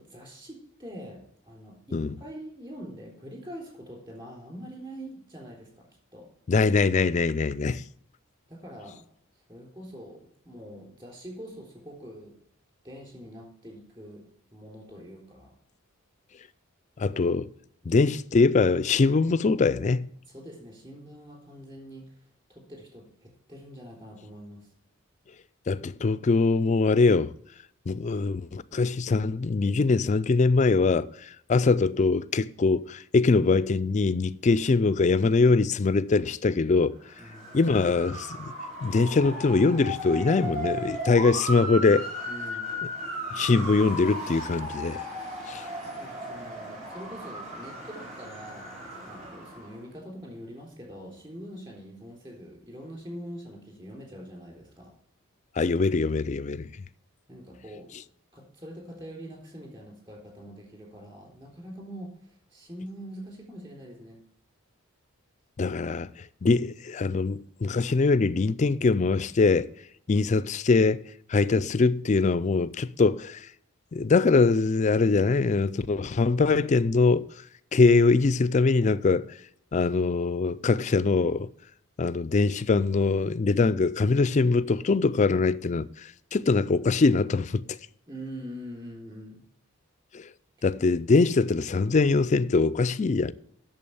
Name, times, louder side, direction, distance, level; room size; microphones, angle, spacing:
voice 1, 0.0-6.3 8.5-9.1 9.4-12.4 12.8-14.2 14.5-15.6 16.4-16.5 17.8-18.0 20.3-24.7 37.2-37.5 42.3-42.7 45.8-54.9 56.5-56.8 57.3-57.9 58.3-64.2 70.1-70.3 88.1-89.4, equal, 20° right, 3.6 m, -44 dB
voice 2, 6.5-7.8 17.0-17.5 17.9-20.1 25.7-27.3 27.9-37.0 37.5-38.5 38.8-42.1 43.3-45.0 45.5-45.6 55.6-56.7 65.6-69.7 70.1-71.0 71.3-73.5 73.9-77.2 77.7-79.3 79.7-81.5 82.0-87.6 90.1-90.3 90.6-93.3, left 4 dB, 35° left, 0.3 m, -23 dB
Motor vehicle (road) / Siren, 37.1-49.8, equal, 40° right, 3.8 m, -36 dB
8.5 x 7.0 x 7.0 m
head